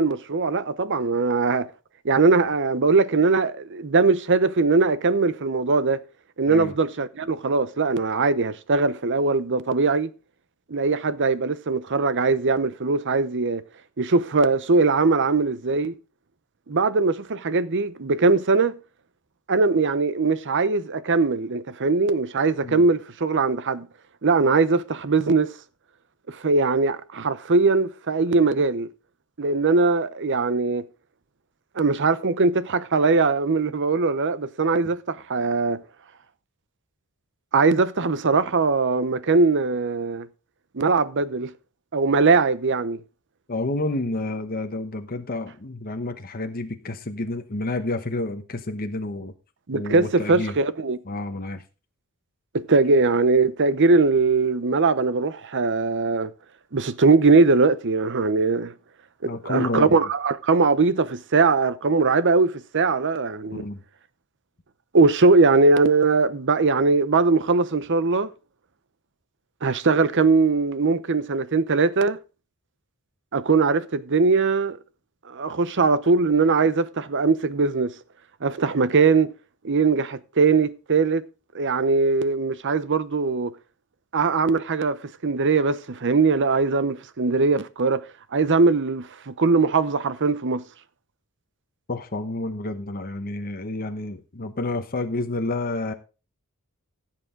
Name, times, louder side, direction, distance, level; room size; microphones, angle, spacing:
voice 1, 0.0-1.7 2.0-6.0 6.4-10.1 10.7-13.6 14.0-15.9 16.7-18.8 19.5-23.9 24.2-25.5 26.3-28.9 29.4-30.9 31.7-35.8 37.5-40.3 40.7-41.5 41.9-43.0 49.7-51.0 52.5-56.3 56.7-58.7 59.2-63.6 64.9-68.3 69.6-72.2 73.3-74.8 75.2-77.9 78.4-79.3 79.6-81.2 81.5-83.5 84.1-88.0 88.3-90.6, right 4 dB, 55° right, 0.8 m, -21 dB
voice 2, 43.5-49.3 49.7-50.6 51.1-51.6 59.2-60.0 63.5-63.8 91.9-95.9, left 2 dB, 40° left, 1.0 m, -29 dB
15.5 x 7.6 x 3.8 m
head